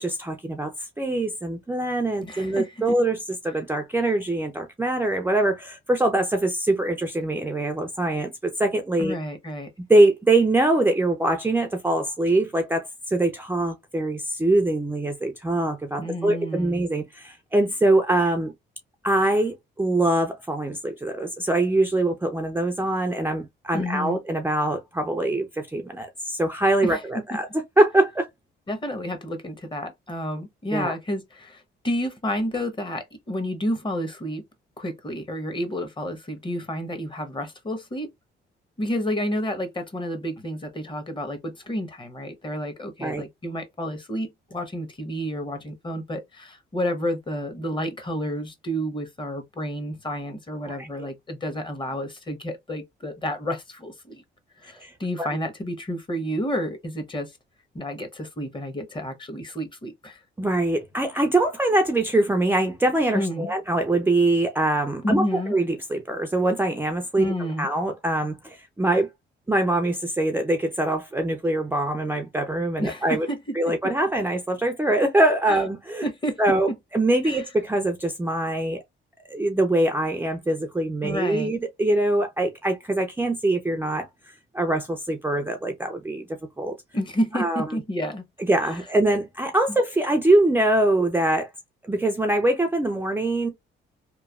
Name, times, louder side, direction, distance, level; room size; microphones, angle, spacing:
voice 1, 0.0-3.2 3.4-9.2 9.9-18.5 19.0-27.5 27.8-28.3 30.7-30.9 43.0-43.2 50.7-51.1 54.8-55.3 60.4-69.1 69.5-73.3 73.5-76.1 76.4-78.8 79.3-84.1 84.5-86.2 86.6-86.8 87.3-87.7 88.5-91.5 91.9-93.5, right 2 dB, 10° right, 0.5 m, -23 dB
voice 2, 2.2-3.0 9.0-9.7 16.0-16.8 23.7-24.2 26.8-27.0 28.7-34.4 34.8-38.1 38.8-54.2 54.6-57.3 57.7-60.2 63.1-63.5 65.0-65.5 67.2-67.7 72.8-73.4 75.5-75.6 76.0-76.4 77.2-77.4 81.0-81.5 86.9-88.2, equal, 25° left, 0.9 m, -30 dB
3.1 x 2.2 x 2.3 m
cardioid pair, 90°, 20 cm